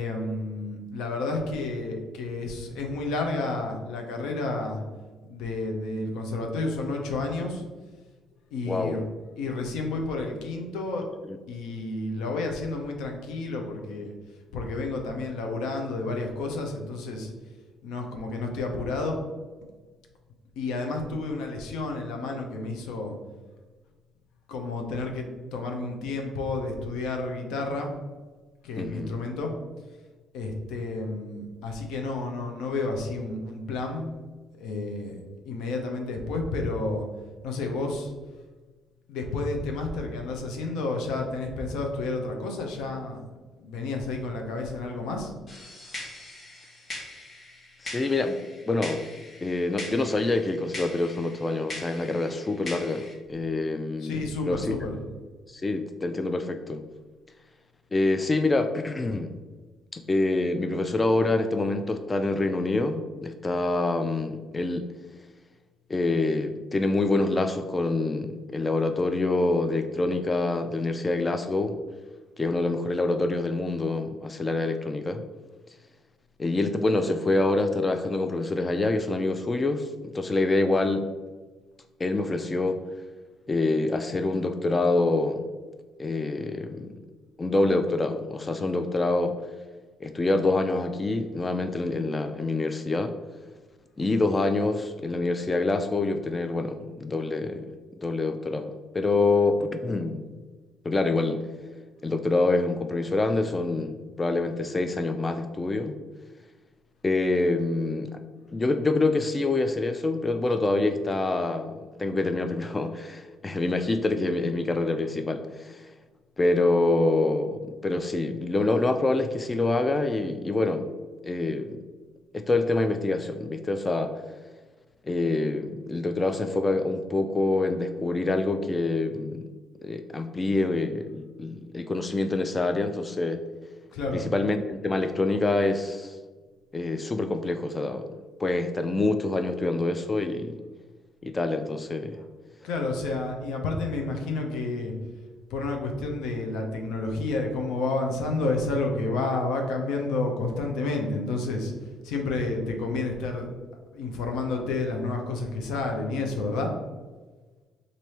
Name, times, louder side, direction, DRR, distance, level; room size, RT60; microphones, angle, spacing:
voice 1, 0.0-4.8 5.3-7.6 8.5-9.0 9.4-11.1 11.5-14.1 14.5-17.3 17.8-19.2 20.6-23.1 24.5-27.9 28.6-29.5 30.3-34.2 34.5-35.2 35.5-37.1 37.4-38.1 39.1-43.2 43.6-45.3 54.0-55.0 133.9-134.2 142.6-144.9 145.5-151.7 152.0-153.5 153.9-156.7, left 3 dB, 80° left, 3 dB, 0.6 m, -30 dB
voice 2, 8.7-9.0 11.3-11.4 28.8-29.1 47.8-49.0 49.4-54.7 55.5-56.8 57.9-59.3 59.9-64.9 65.9-71.8 72.4-75.2 76.4-79.9 80.1-81.1 82.0-82.8 83.5-85.5 86.0-86.9 87.4-89.4 90.0-93.1 94.0-97.7 98.0-100.2 100.8-101.4 102.0-105.9 107.0-108.2 108.5-111.7 112.0-115.9 116.4-120.9 121.2-121.8 122.3-124.1 125.0-129.5 129.8-133.4 134.1-136.2 136.7-140.6 141.2-142.3, left 2 dB, 25° left, 7 dB, 0.3 m, -26 dB
sound 1, 45.5-53.1, left 1 dB, 45° left, 1.1 m, -41 dB
3.2 x 2.6 x 4.2 m, 1.3 s
supercardioid pair, 65°, 0 cm